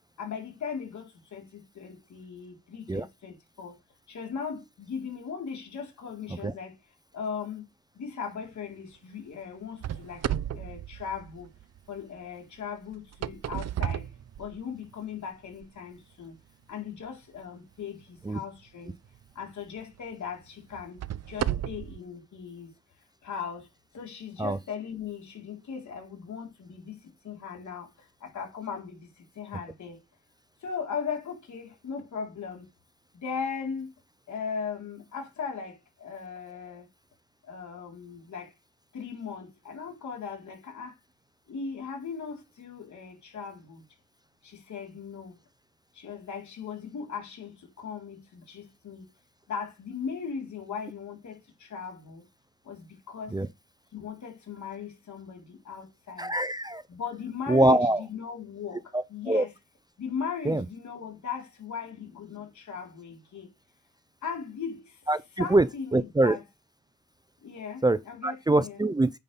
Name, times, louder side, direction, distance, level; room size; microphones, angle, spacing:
voice 1, 0.2-3.8 4.1-6.8 7.1-7.7 7.9-11.5 11.9-14.1 14.4-16.4 16.7-18.9 19.4-21.0 21.3-22.7 23.2-23.7 23.9-30.0 30.6-32.7 33.1-33.9 34.3-36.9 37.4-38.5 38.9-41.0 41.5-43.8 44.4-45.4 45.9-49.1 49.5-52.3 52.6-53.4 53.9-56.3 56.9-59.5 60.0-63.5 64.2-65.0 65.4-66.4 67.4-68.8, left 6 dB, 65° left, 3.8 m, -38 dB
sound 1, 9.8-11.8 12.9-14.9 15.5-15.7 16.3-16.4 19.1-19.2 19.8-19.9 20.7-22.0, right 11 dB, 55° right, 0.6 m, -33 dB
voice 2, 56.2-56.8 57.5-58.0 58.9-59.5 60.5-60.6 65.1-65.7 65.9-66.4 67.8-69.1, right 1 dB, 15° right, 0.6 m, -24 dB
9.1 x 5.4 x 4.1 m
cardioid pair, 90°, 31 cm